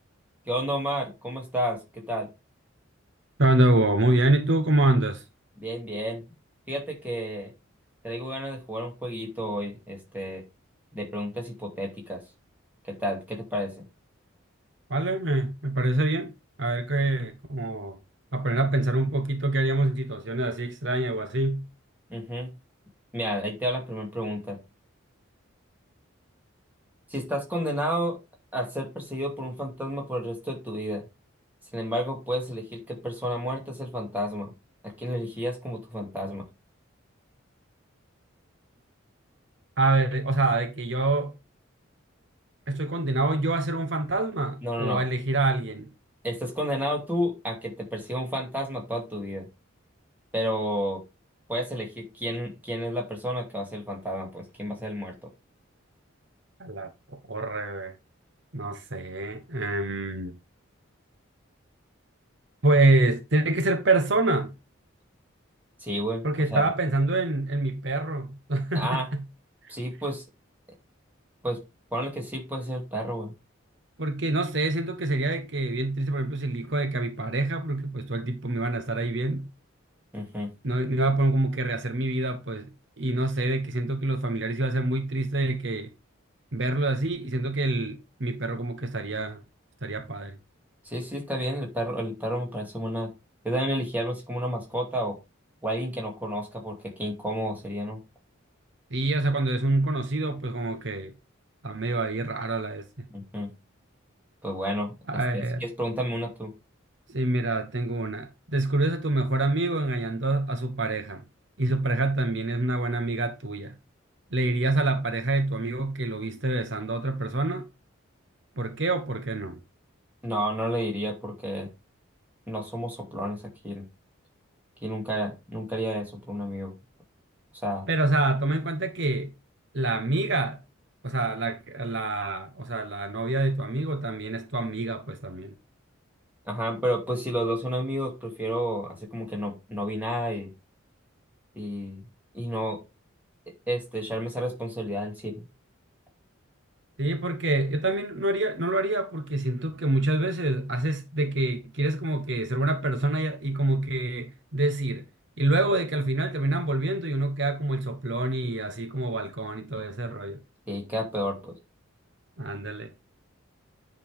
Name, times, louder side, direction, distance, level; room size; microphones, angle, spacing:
voice 1, 0.5-2.3 5.6-6.2 6.7-7.5 8.0-10.4 10.9-12.2 12.8-13.8 22.1-22.5 23.1-24.6 27.1-28.2 28.5-31.0 31.7-34.5 35.0-36.4 44.6-45.0 46.2-49.5 50.3-51.0 51.5-55.1 65.8-66.2 66.5-66.7 68.7-69.1 69.7-70.2 71.4-71.6 71.9-73.3 80.1-80.5 90.8-93.1 93.4-95.2 95.6-98.0 103.1-103.5 104.4-104.9 105.3-106.5 120.2-121.7 122.5-123.8 124.8-126.7 127.6-127.9 136.5-140.5 141.5-142.0 142.3-142.8 143.5-145.4 160.7-161.6, equal, 10° right, 2.5 m, -31 dB
voice 2, 3.4-5.2 14.9-16.3 16.6-18.0 18.3-21.7 39.8-41.4 42.7-45.9 56.6-57.9 58.5-60.3 62.6-64.5 66.2-69.3 74.0-79.5 80.6-82.7 83.0-85.9 86.5-89.4 89.8-90.4 98.9-101.1 101.6-102.9 105.1-105.6 107.1-111.2 111.6-113.7 114.3-117.6 118.6-119.6 127.9-129.3 129.7-130.6 131.0-135.5 147.0-155.0 155.4-160.4 162.4-162.9, right 2 dB, 60° right, 1.1 m, -26 dB
9.8 x 5.5 x 3.6 m
head